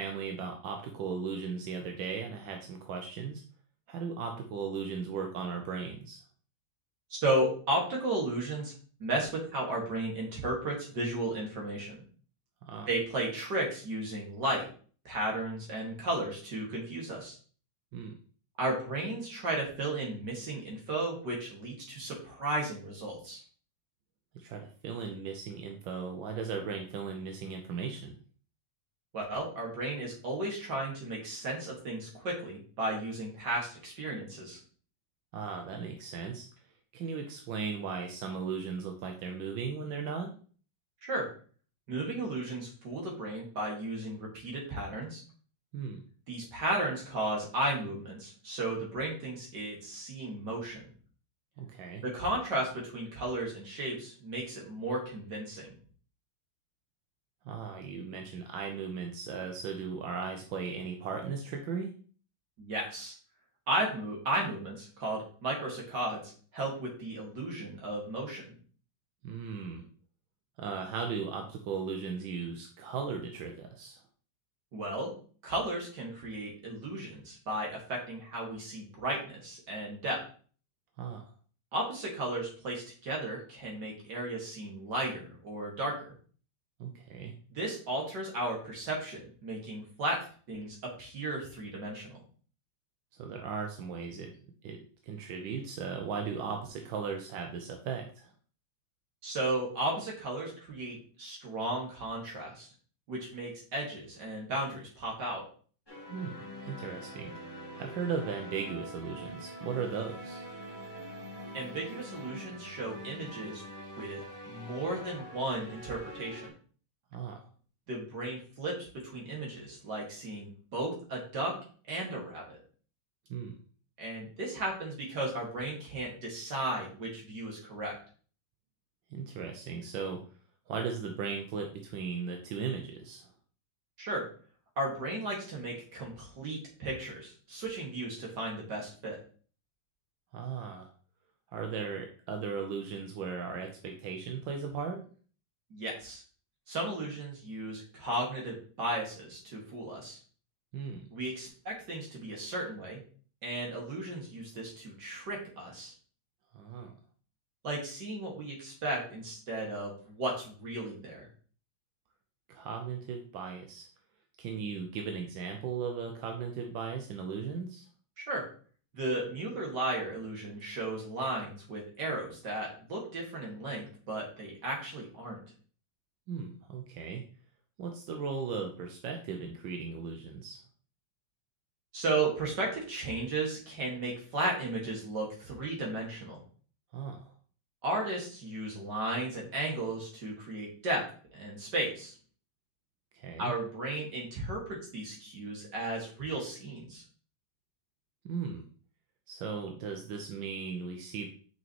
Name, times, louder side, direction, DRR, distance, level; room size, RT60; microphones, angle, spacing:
voice 1, 0.0-3.4 3.9-6.2 12.7-12.9 17.9-18.1 24.3-28.1 35.3-36.5 36.9-40.4 45.7-46.0 51.6-52.0 57.4-61.9 69.2-69.9 70.6-74.0 81.0-81.2 86.8-87.3 93.1-94.3 94.6-94.8 95.0-98.3 106.1-107.3 107.8-110.5 117.1-117.4 123.3-123.5 129.1-130.2 130.7-133.3 140.3-140.9 141.5-145.0 150.7-151.1 156.5-156.9 162.5-163.9 164.4-167.9 176.3-177.2 177.8-180.6 186.9-187.3 193.1-193.5 198.2-198.6 199.3-201.3, right 6 dB, 90° right, 3 dB, 1.5 m, -37 dB
voice 2, 7.1-8.7 9.0-12.0 12.9-14.7 15.1-17.4 18.6-23.4 29.1-34.6 41.0-41.3 41.9-45.2 46.3-50.9 52.0-55.8 62.6-63.1 63.7-68.5 74.7-75.1 75.4-80.2 81.7-86.1 87.5-92.2 99.2-102.7 103.1-105.4 111.5-113.6 114.0-116.5 117.9-121.6 121.9-122.6 124.0-128.0 134.0-134.2 134.8-139.2 145.7-146.2 146.7-150.2 151.1-153.0 153.4-155.9 157.6-161.3 168.2-168.4 168.9-175.4 181.9-186.4 187.8-191.0 191.3-192.2 193.4-197.0, right 2 dB, 65° right, -1 dB, 2.5 m, -34 dB
sound 1, 105.9-116.5, equal, 15° left, 1.3 m, -45 dB
5.9 x 5.4 x 3.0 m, 0.42 s
omnidirectional pair, 2.0 m